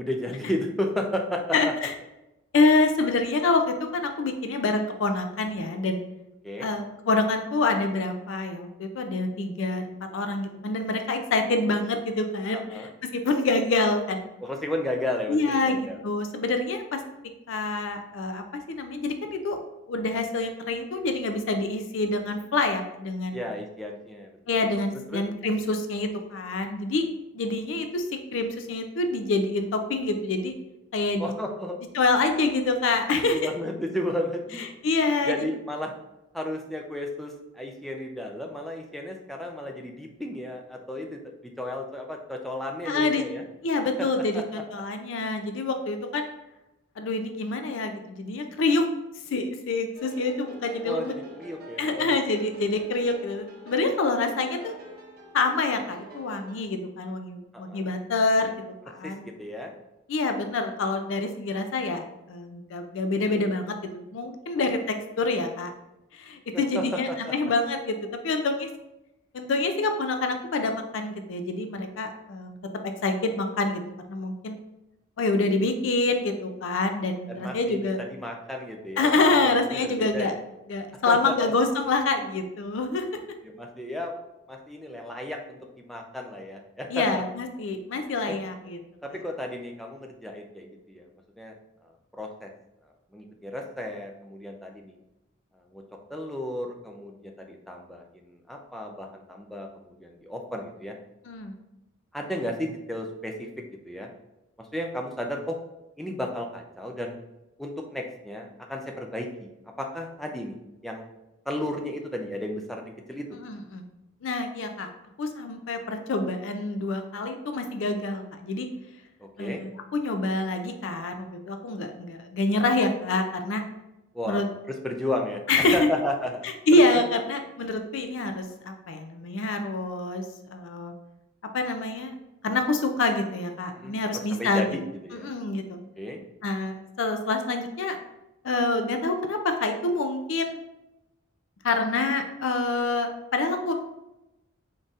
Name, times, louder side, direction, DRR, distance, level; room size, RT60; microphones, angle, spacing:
voice 1, 0.0-1.4 6.4-6.7 12.5-12.9 14.4-16.0 23.3-24.7 25.1-25.2 31.2-31.8 33.1-34.6 35.3-35.9 36.3-43.4 44.0-44.1 44.3-44.4 50.8-52.2 57.5-57.9 59.0-59.7 66.5-67.5 77.3-80.3 81.1-81.5 83.2-84.2 84.5-87.2 88.3-88.4 89.0-91.0 91.4-91.6 91.8-92.5 93.1-94.9 95.7-95.8 96.1-100.9 102.1-103.5 103.8-104.1 104.6-105.6 106.0-107.2 107.6-109.5 109.8-110.6 110.8-111.1 111.5-113.3 119.2-119.6 124.1-125.4 125.7-126.5 126.7-127.0 133.8-135.3 136.0-136.2, left 1 dB, ahead, 1 dB, 0.4 m, -33 dB
voice 2, 1.5-1.9 2.5-6.0 6.6-14.2 15.3-17.0 17.5-19.6 19.9-23.4 24.5-27.1 27.3-28.0 28.3-30.5 30.9-31.3 31.9-33.4 34.6-35.3 42.9-43.2 43.6-44.4 44.7-46.3 47.0-48.8 49.3-51.1 51.8-54.7 55.3-58.6 58.9-59.3 60.1-62.0 62.3-65.7 66.1-68.0 68.2-68.7 69.3-72.6 72.8-73.8 74.1-74.6 75.2-78.0 79.0-80.3 80.7-83.1 86.9-88.8 101.3-101.6 113.4-113.8 114.2-114.9 115.2-118.7 119.4-123.6 124.3-124.5 125.5-125.9 126.4-130.9 131.5-132.1 132.4-134.8 135.1-135.8 136.4-138.0 138.4-140.6 141.6-143.7, left 3 dB, 75° left, 6 dB, 0.4 m, -26 dB
sound 1, 49.9-56.6, right 1 dB, 50° right, 0.6 m, -46 dB
3.9 x 3.7 x 2.4 m, 0.93 s
head